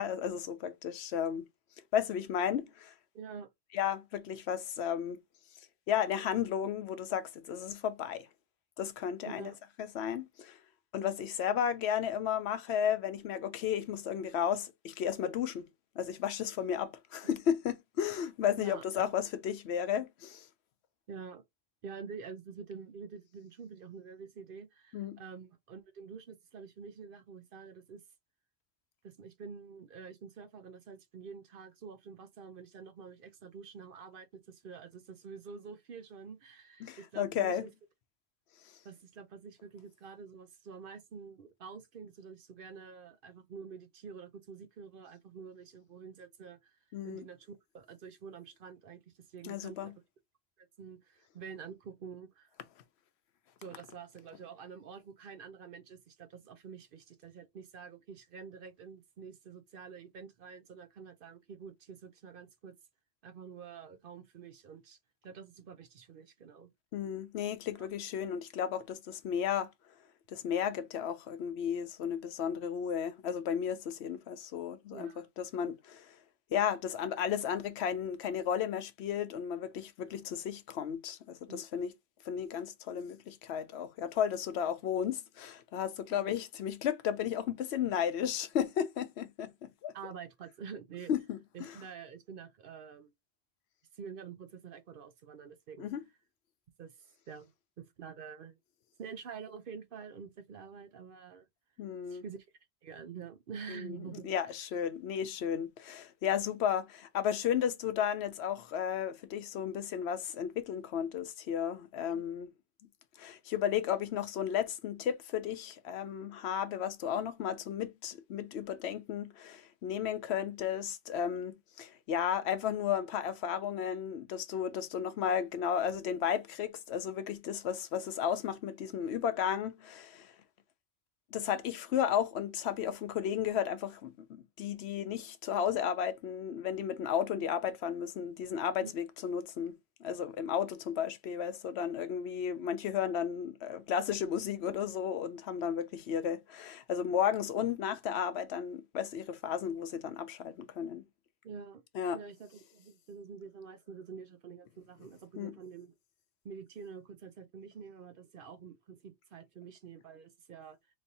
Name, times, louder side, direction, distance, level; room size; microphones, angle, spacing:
voice 1, 0.0-1.4 1.9-2.9 3.7-5.2 5.9-8.3 8.8-9.5 9.9-10.6 10.9-15.6 16.0-20.5 24.9-25.2 36.8-37.7 46.9-47.2 49.4-49.9 66.9-69.7 70.3-75.1 75.4-76.1 76.5-81.9 82.3-89.9 91.1-91.7 95.8-96.0 101.8-102.2 103.7-104.0 104.2-112.5 113.2-130.3 131.3-139.7 140.0-151.0 151.9-152.2 155.4-155.5, left 9 dB, 85° left, 0.9 m, -33 dB
voice 2, 3.1-3.5 9.3-9.6 17.2-17.4 18.6-19.0 21.1-21.4 21.8-28.0 29.0-37.7 38.8-46.7 47.0-49.9 50.6-52.5 53.6-62.7 63.2-65.0 65.2-66.7 67.8-67.9 74.9-75.3 81.5-81.6 86.1-86.2 89.9-91.1 91.5-93.1 93.9-95.9 96.8-96.9 97.3-98.6 99.0-101.5 102.1-102.4 102.8-104.7 112.1-112.3 138.8-138.9 151.4-151.8 152.1-155.9 156.4-160.8, right 6 dB, 60° right, 0.8 m, -47 dB
3.0 x 2.6 x 4.1 m
omnidirectional pair, 1.1 m